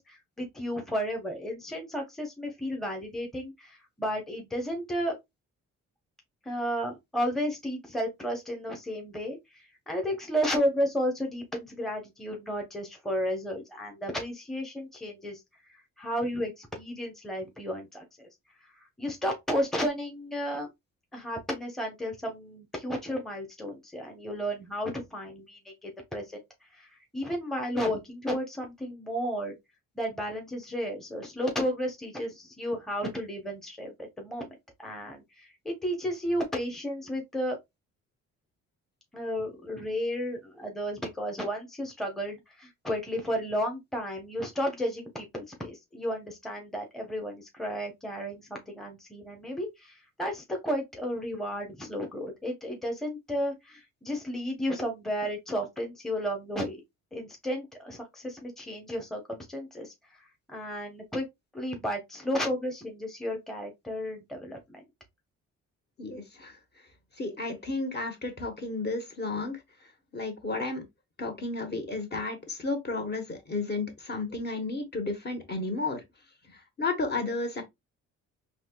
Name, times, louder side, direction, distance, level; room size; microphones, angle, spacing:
voice 1, 0.0-5.1 6.4-15.4 15.7-18.0 18.8-20.7 21.1-26.4 26.7-29.6 30.0-37.6 39.1-56.8 57.1-61.3 61.5-64.8, equal, ahead, 0.9 m, -33 dB
voice 2, 66.0-66.6 67.2-69.6 70.1-70.8 71.2-76.0 76.5-77.6, left 3 dB, 35° left, 1.2 m, -32 dB
4.1 x 2.8 x 2.2 m
cardioid pair, 90°, 30 cm